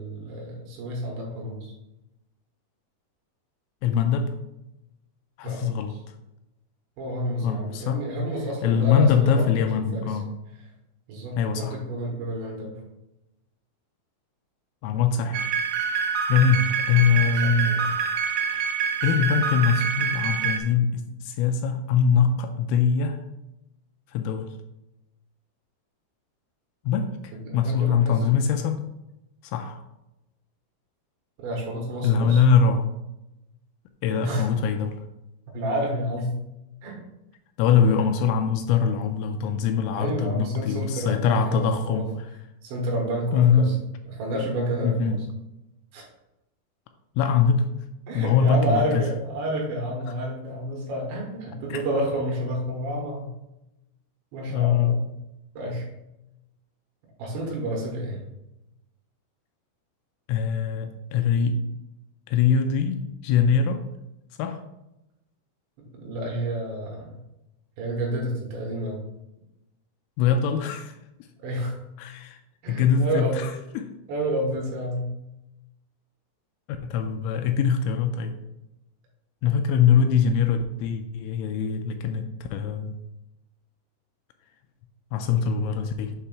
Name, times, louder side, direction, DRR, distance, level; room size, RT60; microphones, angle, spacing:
voice 1, 0.0-1.7 5.4-5.8 7.0-10.1 11.1-12.8 17.1-18.0 27.3-28.2 31.4-32.4 34.2-34.5 35.5-36.3 36.8-37.0 40.0-42.1 42.6-43.7 44.1-45.2 45.9-46.0 48.1-53.3 54.3-55.0 55.6-55.8 57.2-58.2 65.9-67.2 67.8-69.0 71.4-71.8 72.6-73.5 74.1-75.1, right 1 dB, 70° right, -2 dB, 3.3 m, -30 dB
voice 2, 3.8-4.3 5.4-5.9 7.4-8.0 8.6-10.3 11.4-11.8 14.8-15.5 15.9-17.8 18.5-18.7 19.0-23.2 24.1-24.5 26.9-28.8 29.4-29.8 32.0-32.9 34.0-35.0 37.6-42.3 43.3-43.7 44.8-45.2 47.2-47.7 48.2-49.0 51.7-51.8 54.5-55.0 60.3-61.6 62.3-63.8 64.4-64.6 70.2-70.9 72.0-72.4 72.7-73.9 76.8-78.3 79.4-83.0 85.1-86.1, left 6 dB, 85° left, 6 dB, 3.0 m, -23 dB
sound 1, 15.3-20.6, right 6 dB, 85° right, 3.2 m, -26 dB
8.2 x 2.9 x 5.6 m, 0.92 s
omnidirectional pair, 5.9 m